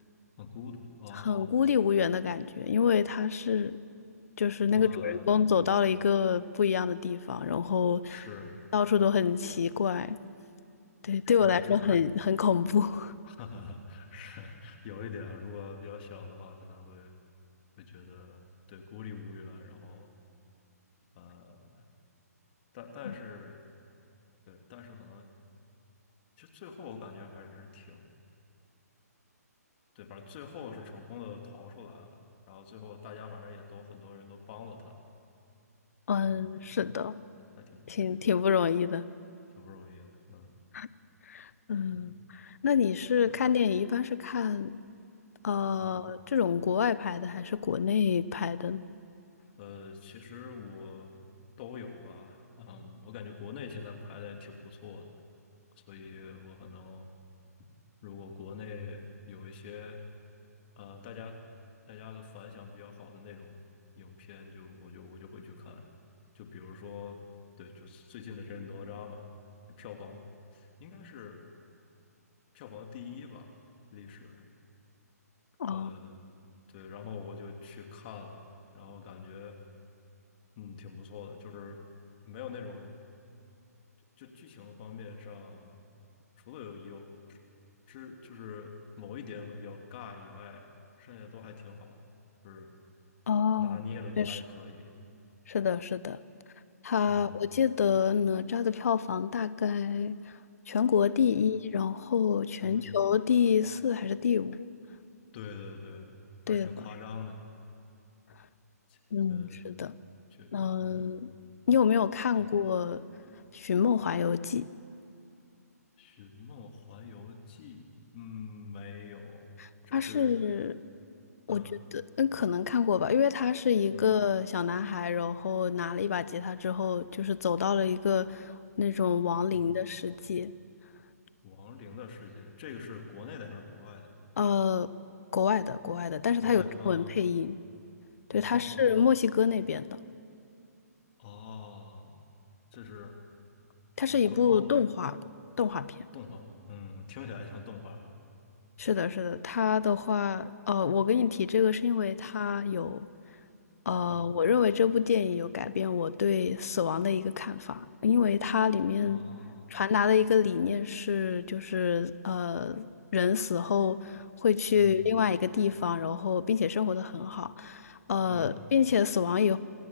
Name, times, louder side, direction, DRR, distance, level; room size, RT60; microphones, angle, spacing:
voice 1, 0.4-1.5 4.7-5.4 8.1-8.5 11.2-11.9 13.2-17.1 17.8-20.1 21.1-21.8 22.7-23.6 24.5-25.3 26.4-28.1 29.9-32.2 32.5-35.0 36.1-36.8 37.4-38.3 39.5-40.5 41.9-42.2 43.2-43.3 45.8-46.1 49.6-51.1 51.6-55.1 55.8-57.1 58.0-60.0 60.8-61.4 61.9-63.6 64.0-65.9 66.3-67.2 67.6-69.2 69.7-70.2 70.5-71.4 72.5-73.5 73.9-74.5 75.7-76.2 76.7-78.4 78.7-79.6 80.6-81.8 82.2-82.9 84.2-85.8 86.4-87.4 87.9-90.7 91.0-92.0 92.4-92.8 93.6-94.9 97.1-97.4 101.3-101.4 102.6-103.0 105.3-106.1 106.5-107.4 108.9-109.0 109.3-109.7 110.3-111.4 112.2-112.5 116.0-117.8 118.1-119.5 119.8-120.3 121.5-121.7 123.9-124.1 126.0-126.1 129.5-129.8 131.4-134.2 136.4-137.1 138.3-139.0 141.2-142.2 142.7-143.1 144.1-144.7 146.1-148.0 154.1-154.4 159.0-159.8 164.7-165.0 168.3-168.7, left 5 dB, 40° left, 3 dB, 3.1 m, -45 dB
voice 2, 1.1-3.8 4.4-8.1 8.7-10.2 11.0-13.1 36.1-37.2 37.9-39.1 40.7-40.9 41.3-44.7 45.4-48.8 75.6-75.9 93.3-93.8 94.2-94.4 95.5-96.2 96.8-100.3 100.7-104.7 106.5-106.8 109.1-109.9 110.5-111.3 111.7-113.0 113.5-114.7 119.9-120.7 121.5-121.6 121.9-130.5 134.4-134.9 135.3-137.6 138.3-140.0 144.0-145.2 145.6-146.0 148.8-153.1 153.9-159.2 159.7-162.9 163.1-169.6, left 7 dB, 60° left, 16 dB, 0.9 m, -27 dB
28.0 x 26.0 x 7.5 m, 2.5 s
figure-of-eight pair, 135°, 9 cm